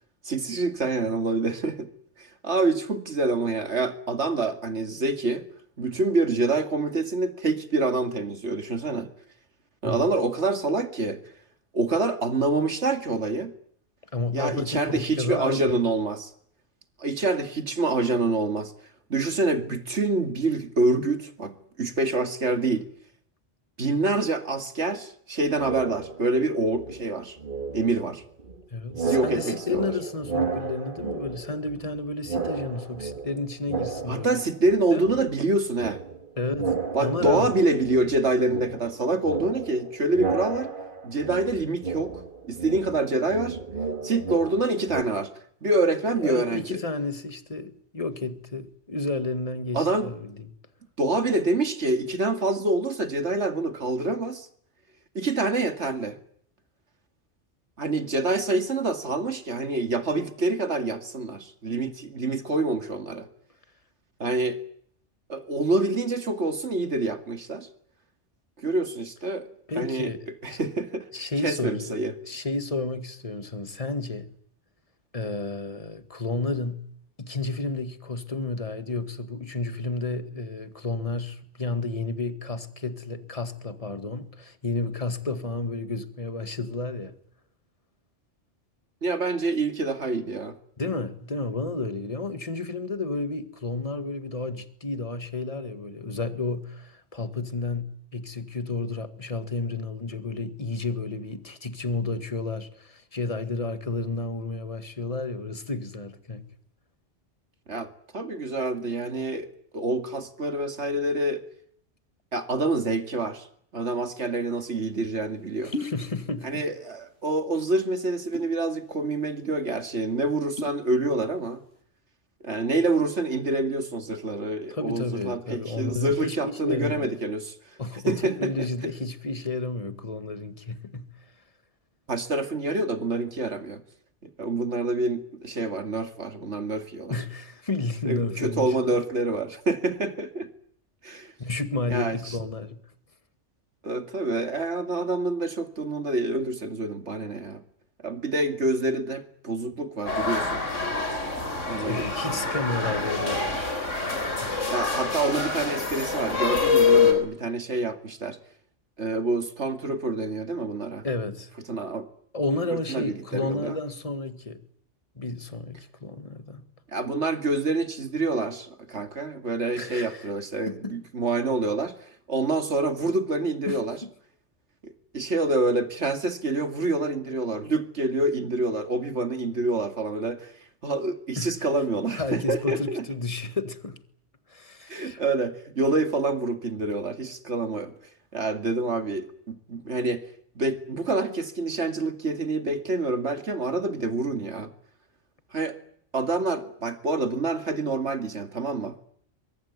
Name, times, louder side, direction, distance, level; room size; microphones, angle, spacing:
voice 1, 0.2-1.9 2.2-5.5 5.8-9.1 9.8-11.2 11.7-13.5 14.3-16.3 17.0-18.7 19.1-22.9 23.8-27.4 27.7-28.2 29.0-29.9 34.1-36.0 36.9-40.7 41.0-42.2 42.5-43.6 44.0-45.3 45.6-46.8 49.7-50.1 51.0-54.5 55.1-56.2 57.8-63.3 64.2-64.6 65.3-67.7 68.6-69.5 69.8-70.1 70.4-71.1 71.4-72.1 89.0-90.6 107.7-111.4 112.3-113.5 113.7-115.7 116.4-121.6 122.4-127.5 128.1-128.5 132.1-133.8 134.2-137.2 138.0-140.5 141.0-141.3 141.9-142.4 143.8-147.6 148.0-150.6 151.7-152.1 154.7-158.4 159.0-161.1 161.7-162.1 162.7-163.8 166.9-174.0 174.8-180.5 180.8-183.0 184.9-187.9 188.3-190.3 190.6-194.7 195.5-195.8 196.1-199.0, right 2 dB, 70° right, 2.6 m, -26 dB
voice 2, 14.1-15.7 28.7-34.4 34.9-35.1 36.4-36.7 37.0-37.5 46.1-50.5 69.7-70.2 70.5-70.6 71.1-72.0 72.2-74.3 75.1-76.8 77.2-87.2 90.8-106.4 115.6-116.6 124.7-127.1 127.8-131.1 137.1-139.0 141.4-142.8 151.8-153.6 154.4-154.6 161.0-161.5 162.3-164.6 165.2-166.6 169.8-170.3 170.7-170.9 173.7-174.1 181.4-181.5 182.1-184.0 184.5-185.2, left 3 dB, 30° left, 2.0 m, -31 dB
sound 1, 25.6-26.5 26.7-28.6 28.9-32.0 32.2-34.8 35.1-45.0, right 5 dB, 45° right, 1.8 m, -33 dB
sound 2, 114.6-114.7 115.5-116.1 116.3-117.0 117.3-117.4 118.1-118.6 119.1-119.2 119.4-119.6 120.3-120.9 121.3-121.7, left 2 dB, 55° left, 8.1 m, -35 dB
sound 3, 150.1-157.1, left 5 dB, 90° left, 4.4 m, -25 dB
24.0 x 23.0 x 9.6 m
omnidirectional pair, 1.2 m